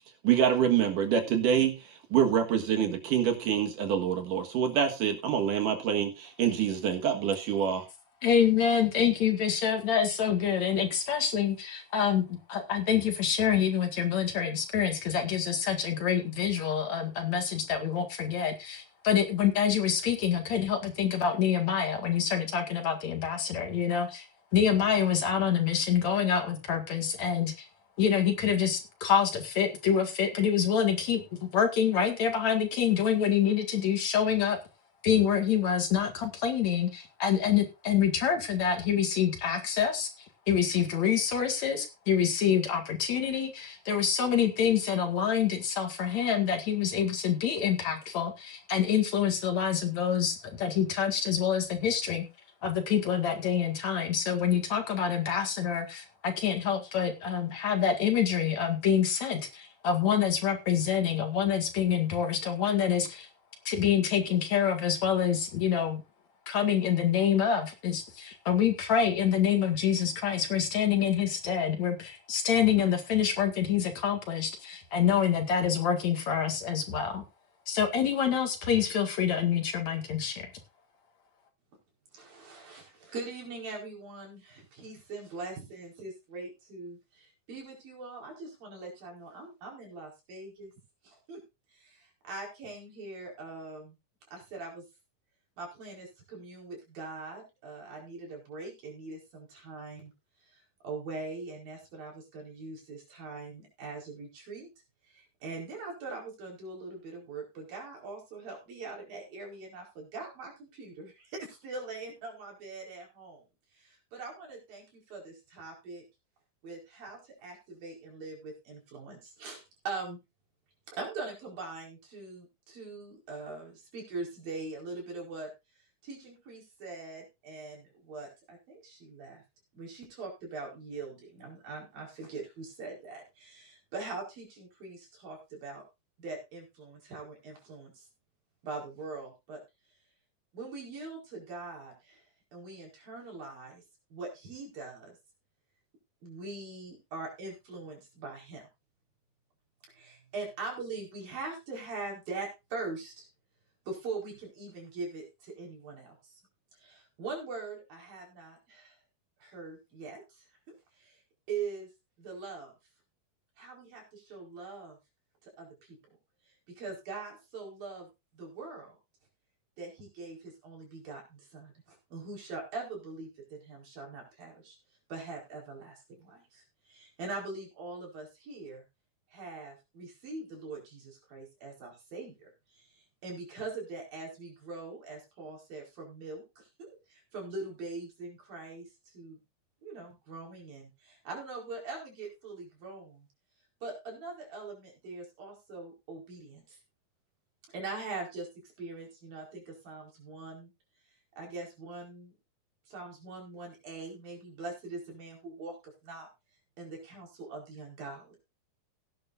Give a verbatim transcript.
We got to remember that today we're representing the King of Kings and the Lord of Lords. So with that said, I'm going to land my plane in Jesus' name. God bless you all. Amen. Thank you, Bishop. That is so good. And especially, um, I, I thank you for sharing even with your military experience, because that gives us such a great visual, a, a message that we won't forget. But it, when, as you were speaking, I couldn't help but think about Nehemiah when you started talking about the ambassador. You know, Nehemiah was out on a mission, going out with purpose. And, you know, he could have just caused a fit, threw a fit, but he was willing to keep working right there behind the king, doing what he needed to do, showing up, being where he was, not complaining. And, and in return for that, he received access, he received resources, he received opportunity. There were so many things that aligned itself for him that he was able to be impactful and influence the lives of those that he touched, as well as the history of the people of that day and time. So when you talk about ambassador, I can't help but um, have that imagery of being sent, of one that's representing, of one that's being endorsed, of one that is to being taken care of, as well as, you know, coming in the name of. Is when we pray in the name of Jesus Christ, we're standing in his stead. We're standing in the finished work that he's accomplished, and knowing that that is working for us as well. So anyone else, please feel free to unmute your mic and share. Good evening, everyone. Peace and blessings. It's great to be with you all. I just want to let y'all know I'm, I'm in Las Vegas. I came here. Um, I said I was, my plan is to commune with God. Uh, I needed a break and needed some time away. And that's what I was going to use this time as a retreat. And then I thought I was going to do a little bit of work, but God also helped me out in that area, and I forgot my computer. It's still laying on my bed at home. But I want to thank you for this topic with how to activate and live with influence. Um, I'm going to combine two, two uh, speakers today, a little bit of what Teaching Priest said and what I think she left when she talked about yielding. I'm, I, I forget who said that. But how Teaching Priest talked about that influence, how we're influenced by the world. But when we yield to God and we internalize what he does, we are influenced by him. And I believe we have to have that first before we can even give it to anyone else. One word I have not heard yet is the love. How we have to show love to other people, because God so loved the world that he gave his only begotten son, and whosoever believeth in him shall not perish, but have everlasting life. And I believe all of us here have received the Lord Jesus Christ as our Savior. And because of that, as we grow, as Paul said, from milk, from little babes in Christ to, you know, growing in, I don't know if we'll ever get fully grown. But another element there is also obedience. And I have just experienced, you know, I think of Psalms one, I guess one, Psalms one, one A, maybe blessed is the man who walketh not in the counsel of the ungodly.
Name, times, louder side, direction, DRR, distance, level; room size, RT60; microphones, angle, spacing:
voice 1, 0.2-1.8 2.1-7.8, right 8 dB, 70° right, 5 dB, 3.1 m, -26 dB
voice 2, 8.2-12.2 12.5-24.2 24.5-27.5 28.0-31.2 31.5-34.6 35.0-40.1 40.5-52.2 52.6-63.3 63.7-66.0 66.5-77.2 77.7-80.5, left 8 dB, 55° left, 4 dB, 3.1 m, -26 dB
voice 3, 82.1-90.7 91.0-91.4 91.7-94.0 94.3-94.9 95.6-100.1 100.4-104.7 105.1-113.4 113.7-116.0 116.6-120.2 120.9-125.5 126.0-129.4 129.7-135.8 136.2-138.1 138.6-139.6 140.5-142.2 142.5-143.8 144.1-145.2 146.2-148.7 149.9-153.3 153.9-156.4 156.8-159.0 159.4-161.2 161.5-161.9 162.2-162.7 163.6-165.0 165.4-166.0 166.7-169.0 169.8-174.8 175.1-178.8 179.3-189.4 189.8-193.3 193.8-196.8 197.7-198.5 198.8-200.7 201.4-202.3 202.9-205.8 206.0-206.3 206.8-208.4, right 3 dB, 90° right, 0 dB, 6.7 m, -42 dB
16.5 x 10.5 x 2.6 m, 0.26 s
omnidirectional pair, 4.0 m